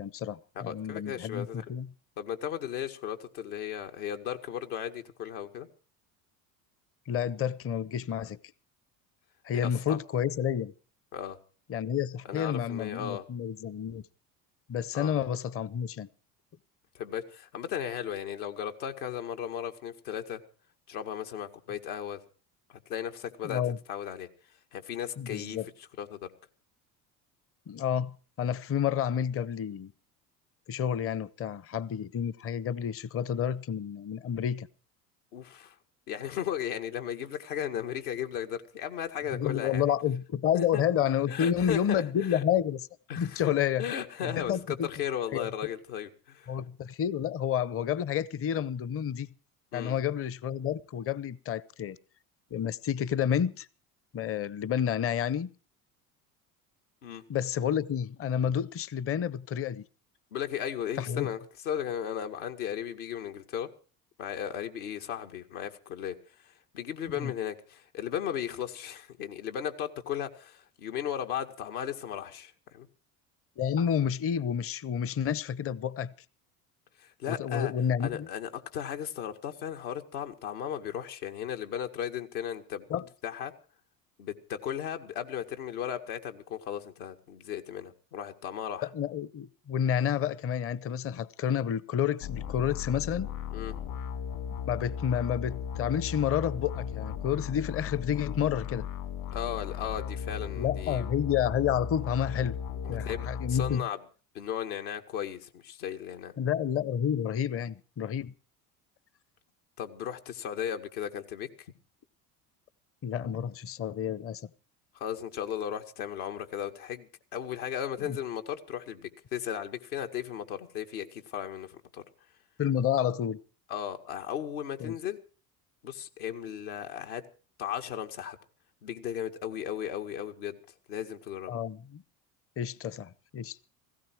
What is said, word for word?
بصراحة اه يعني كده كده بحب الشوكولاتات مثلا حلوة. كده. طب ما تاخد اللي هي الشوكولاتات اللي هي هي الدارك برضو عادي تاكلها وكده. لا الدارك ما بتجيش معايا سكة. هي هي المفروض اصلا كويسة ليا، اه يعني هي انا صحيا ما اعرف ان ما هي ما اه ما بتزعلنيش، بس أنا اه ما بستطعمهوش يعني. متحبهاش. عامة هي حلوة يعني لو جربتها كذا مرة، مرة في اتنين في تلاتة، تشربها مثلا مع كوباية قهوة، هتلاقي نفسك بدأت اه تتعود عليها. يعني في ناس كيفة بالظبط. شوكولاتة دارك. اه أنا في مرة عميل جاب لي في شغل يعني وبتاع، حب يهديني في حاجة، جاب لي شوكولاتة دارك من من أمريكا. اوف يعني هو يعني لما يجيب لك حاجة من أمريكا يجيب لك دارك، يا عم هات حاجة ناكلها والله يعني. العظيم كنت عايز اقولها له، يعني قلت له يوم يوم ما تجيب لي حاجه بس مش هقولها. اديتها بس كتر خيره والله الراجل طيب. هو تخيل، لا هو هو جاب لي حاجات كتيره من ضمنهم دي. يعني هو امم جاب لي شوكولاته دارك، وجاب لي بتاعت ماستيكه كده منت، آه، لبان نعناع يعني. امم بس بقول لك ايه، انا ما دقتش لبانه بالطريقه دي بقول لك ايه، ايوه ايه، في استنى انا حياتي. كنت لسه أقولك، انا أنا عندي قريبي بيجي من انجلترا، معايا قريبي ايه صاحبي معايا في الكليه، بيجيب لبان من مم. هناك. اللبان ما بيخلصش يعني اللبانه بتقعد تاكلها يومين ورا بعض طعمها لسه ما راحش، فاهم؟ يا عم ومش ايه، ومش ومش ناشفه كده في بقك، وت- لا و- والنعناع. انا انا اكتر حاجه استغربتها فعلا حوار الطعم، طعمها ما بيروحش. يعني هنا اللبانه ترايدنت هنا انت بالظبط. بتفتحها بتاكلها قبل ما ترمي الورقه بتاعتها بيكون خلاص انت زهقت منها، راحت طعمها لا، راح. لا، والنعناع بقى كمان، يعني انت مثلا هتقارنها بالكلوركس بالكلوركس مثلا، امم ما بت ما, ما بتعملش مراره في بقك، يعني الكلوركس دي في الاخر بتيجي تمرر كده. اه اه دي فعلا لا دي هي هي على طول طعمها حلو. بتلاقيه يعني ممكن. متصنع بنوع نعناع كويس مش زي النعناع. لا لا رهيبة رهيبة يعني رهيب. طب رحت السعودية قبل كده اكلت بيك؟ لا ما رحتش السعودية للأسف. خلاص ان شاء الله لو رحت تعمل عمرة كده وتحج، اول حاجة اول ما تنزل من المطار تروح للبيك، تسأل على البيك فين، هتلاقيه في المطار، هتلاقيه في اكيد فرع منه في المطار. الفيلم ده على طول. اه اول ما تنزل بص املا، هات عشرة مسحب. بيك ده جامد قوي قوي قوي قوي بجد، لازم تجربه. اه قشطة صح قشطة.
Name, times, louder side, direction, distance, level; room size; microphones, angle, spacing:
voice 1, 0.0-1.9 7.1-8.4 9.4-10.7 11.7-14.0 14.7-16.1 23.4-23.8 25.2-25.7 27.7-29.9 30.7-34.7 39.3-42.9 43.2-43.8 44.2-44.9 45.3-45.5 46.5-49.3 49.7-52.0 52.5-53.7 54.1-55.5 57.3-59.9 61.0-61.3 67.1-67.3 73.6-76.1 77.3-78.3 82.9-83.0 88.9-93.3 94.6-98.9 100.6-102.6 102.9-103.8 106.4-108.3 113.0-114.4 118.1-118.2 122.6-123.4 124.8-125.0 131.5-132.0 132.6-133.6, left 9 dB, 30° left, 0.7 m, -30 dB
voice 2, 0.7-1.7 2.2-5.7 9.5-10.0 11.1-11.4 12.3-13.2 14.9-15.2 16.9-20.4 20.9-22.2 22.7-23.6 23.9-24.3 24.7-25.6 26.0-26.2 35.3-35.8 36.1-39.8 40.5-40.8 41.3-42.0 42.3-42.4 43.1-43.5 43.8-46.5 49.7-50.0 57.0-57.2 60.3-61.4 61.7-63.7 64.2-72.9 77.0-77.7 78.0-82.8 83.2-83.5 84.2-88.9 93.5-93.7 99.3-101.1 102.8-104.0 104.3-106.3 109.8-111.7 114.9-122.0 123.7-125.2 125.8-127.2 127.6-128.4 128.8-130.6 130.9-131.5, left 9 dB, 75° left, 2.0 m, -36 dB
sound 1, 92.2-103.8, left 8 dB, 50° left, 1.8 m, -36 dB
17.5 x 16.0 x 4.6 m
hypercardioid pair, 80°, 45 cm